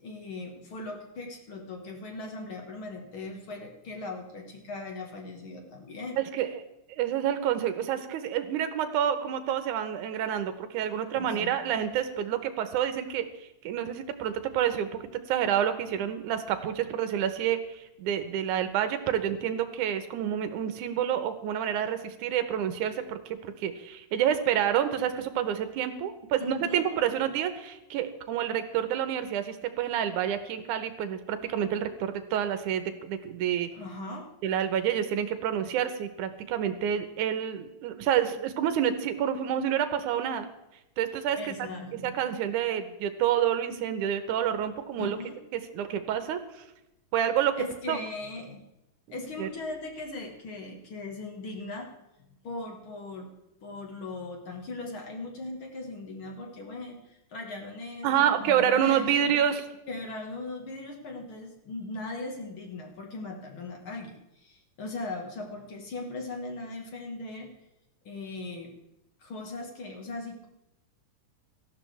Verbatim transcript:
y fue lo que explotó, que fue en la asamblea permanente, fue que la otra chica haya fallecido también. Es que ese es el consejo, o sea, es que es- mira cómo todo, cómo todo se va engranando, porque de alguna otra manera la gente después lo que pasó, dicen que, que no sé si de pronto te pareció un poquito exagerado lo que hicieron las capuchas, por decirlo así, de, de, de la del Valle, pero yo entiendo que es como un, momento, un símbolo o como una manera de resistir y de pronunciarse, ¿por qué? Porque ellas esperaron, tú sabes que eso pasó hace tiempo, pues no hace tiempo, pero hace unos días, que como el rector de la universidad, si esté pues en la del Valle aquí en Cali, pues es prácticamente el rector de todas las sedes de, de, de Ajá. de la del Valle, ellos tienen que pronunciarse y prácticamente él, él o sea, es, es como, si no, si- como, como si no hubiera pasado nada. Entonces tú sabes que esa, Exacto. esa canción de yo todo lo incendio, yo todo lo rompo, como lo que, que es lo que pasa, fue algo lo que Es pasó. que, es que hay mucha gente que se, que, que se indigna por, por, por lo tangible, o sea, hay mucha gente que se indigna porque, bueno, rayaron esto, Ajá, quebraron quemaron unos esto, vidrios. quebraron unos vidrios, pero entonces nadie se indigna porque mataron a alguien. O sea, o sea, porque siempre salen a defender eh, cosas que, o sea, si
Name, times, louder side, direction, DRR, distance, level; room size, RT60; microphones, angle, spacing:
voice 1, 0.0-6.2 11.1-11.5 26.4-26.9 33.7-34.3 41.4-42.1 45.0-45.3 47.6-48.6 49.1-51.9 52.2-53.3 53.6-59.3 59.9-67.5 68.0-68.7 69.2-70.5, left 2 dB, 45° left, 2 dB, 1.9 m, -39 dB
voice 2, 6.2-6.6 6.9-15.0 15.3-33.7 34.4-40.5 41.0-41.5 41.9-45.2 45.5-46.6 47.1-47.6 47.9-48.0 49.2-49.5 58.0-59.6, right 9 dB, 75° right, 9 dB, 2.3 m, -28 dB
18.0 x 13.0 x 3.4 m, 0.89 s
omnidirectional pair, 3.8 m